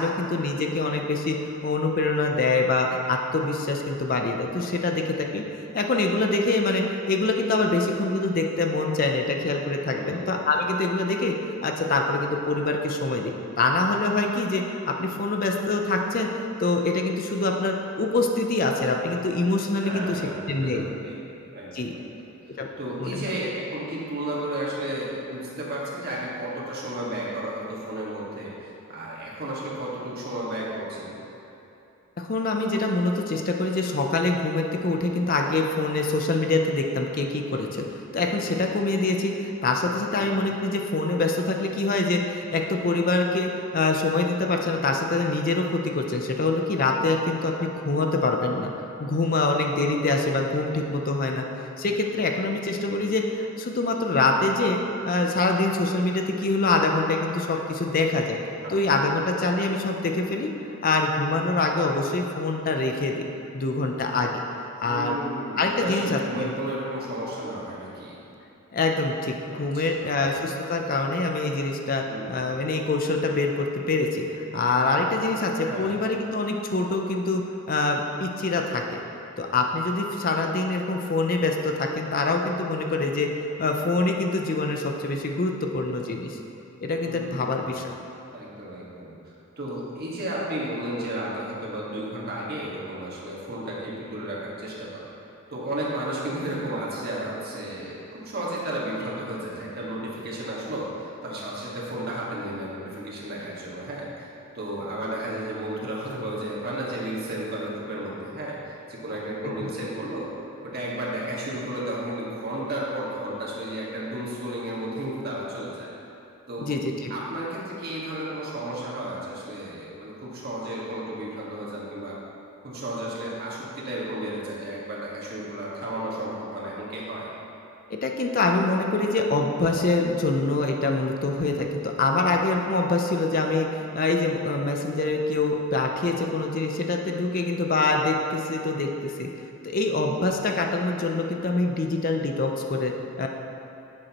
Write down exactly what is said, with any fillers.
কিন্তু নিজেকে অনেক বেশি অনুপ্রেরণা দেয় বা আত্মবিশ্বাস কিন্তু বাড়িয়ে দেয়। তো সেটা দেখে থাকি। এখন এগুলো দেখে মানে এগুলো কিন্তু আমার বেশিক্ষণ কিন্তু দেখতে মন চায় না। এটা খেয়াল করে থাকবেন। তো আমি কিন্তু এগুলো দেখে আচ্ছা তারপরে কিন্তু পরিবারকে সময় দেই। তা না হলে হয় কি যে আপনি ফোনে ব্যস্ত থাকছেন, তো এটা কিন্তু শুধু আপনার উপস্থিতি আছেন। আপনি কিন্তু ইমোশনালি কিন্তু সেখানে নেই। জি, এটা তো এই মনে যে হয়। এখন কি তুলনা করে আসলে বুঝতে পারছেন যে আগে কতটা সময় ব্যয় করা হতো ফোনের মধ্যে? আর এখন আসলে কতটুকু সময় ব্যয় করছেন? এখন আমি যেটা মূলত চেষ্টা করি যে সকালে ঘুমের থেকে উঠে কিন্তু আগে ফোনে সোশ্যাল মিডিয়াতে দেখতাম কে কি করেছে। তো এখন সেটা কমিয়ে দিয়েছি। তার সাথে, সাথে আমি মনে করি যে ফোনে ব্যস্ত থাকলে কি হয় যে এক তো পরিবারকে আ সময় দিতে পারছেন না, তার সাথে নিজেরও ক্ষতি করছেন। সেটা হলো কি রাতে আর কিন্তু আপনি ঘুমাতে পারবেন না। ঘুম আ অনেক দেরিতে আসে বা ঘুম ঠিকমতো হয় না। সেক্ষেত্রে এখন আমি চেষ্টা করি যে শুধুমাত্র রাতে যে আ সারাদিন সোশ্যাল মিডিয়াতে কি হলো আধা ঘন্টায় কিন্তু সবকিছু দেখা যায়। তো ওই আধা ঘন্টা চালিয়ে আমি সব দেখে ফেলি। আর ঘুমানোর আগে অবশ্যই ফোনটা রেখে দিই দুই ঘন্টা আগে। আর হুম, আরেকটা যাতে জিনিস আসলে আছে ঘুমের কোনো এরকম সমস্যা না হয় নাকি? একদম ঠিক। ঘুমের আ সুস্থতার কারণেই আমি এই জিনিসটা হুম, আ মানে এই কৌশলটা বের করতে পেরেছি। আর আরেকটা জিনিস আছে হ্যাঁ, পরিবারে কিন্তু অনেক ছোট কিন্তু আ পিচ্চিরা থাকে। তো আপনি যদি সারাদিন এরকম ফোনে ব্যস্ত থাকেন তারাও কিন্তু মনে করে যে আ ফোনই কিন্তু জীবনের সবচেয়ে বেশি গুরুত্বপূর্ণ জিনিস। এটা কিন্তু একটা ভাবার বিষয়। একদম, একদম। তো এই যে আপনি বললেন যে রাতে হয়তোবা দুই ঘন্টা আগে এরকম আসলে ফোনটাকে একটু দূরে রাখার চেষ্টা করেন। তো অনেক মানুষ কিন্তু এরকম আছে যারা হচ্ছে খুব সহজেই তারা বিভ্রান্ত হয়ে যায় যে একটা নোটিফিকেশন আসলো, তারা সাথে, সাথে ফোনটা হাতে নিয়ে নেয় নোটিফিকেশন দেখার জন্য, হ্যাঁ? তো আবার দেখা যায় যে বন্ধুরা হয়তোবা ওই যে হয় না যে রিল সেন্ড করে গ্রুপের মধ্যে, হ্যাঁ? যে কোনো একটা এরকম রিল সেন্ড করলো, ওটা একবার দেখা শুরু করলে তখন কিন্তু ঘন্টার পর ঘন্টা আসলে এই একটা doom scrolling এর মধ্যেই কিন্তু তারা চলে যায়। তো জি, জি ঠিক। আপনার ক্ষেত্রে কি এই ধরনের কোনো সমস্যা হয় যে আসলে মানে খুব সহজে এরকম একটু বিভ্রান্ত হয়ে যান কিংবা খুব সহজে আসলে আসক্তিটা এরকম বেড়ে যায় যে একবার দেখা শুরু করলে আর থামানো সম্ভব হয় না, এমন কি হয়? এটা কিন্তু আমি মনে করি যে অভ্যাসের জন্য এটা মূলত হয়ে থাকে। তো আমার আগে এরকম অভ্যাস ছিল যে আমি আ এই যে আ মেসেঞ্জারে কেউ পাঠিয়েছে কোনো জিনিস সেটাতে ঢুকে কিন্তু বা দেখতেছি তো দেখতেছি। তো এই অভ্যাসটা কাটানোর জন্য কিন্তু আমি ডিজিটাল ডিটক্স করে আ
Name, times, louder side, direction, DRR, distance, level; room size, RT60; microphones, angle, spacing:
voice 1, 0.0-1.4 1.6-5.4 5.7-11.4 11.6-13.3 13.6-20.2 20.5-20.8 21.7-21.9 22.6-22.7 23.0-23.3 32.2-37.9 38.1-48.7 49.0-51.4 51.8-58.4 58.7-60.5 60.8-63.3 63.5-64.3 64.8-65.2 65.6-66.5 68.7-77.4 77.7-79.0 79.4-83.3 83.6-86.4 86.8-87.9 109.4-109.7 116.6-117.1 128.0-139.3 139.6-143.3, left 3 dB, 40° left, 3 dB, 0.5 m, -25 dB
voice 2, 9.9-10.2 19.8-21.2 21.5-22.1 22.8-31.2 40.1-40.3 58.6-58.7 59.0-59.1 64.8-68.2 69.5-70.3 72.1-72.4 75.7-76.0 87.0-87.9 88.3-95.1 95.5-100.9 101.2-110.3 110.7-115.9 116.5-116.7 117.1-122.1 122.6-127.3 132.2-132.4, right 1 dB, 45° right, -5 dB, 1.7 m, -33 dB
10.5 x 7.8 x 3.0 m, 2.7 s
head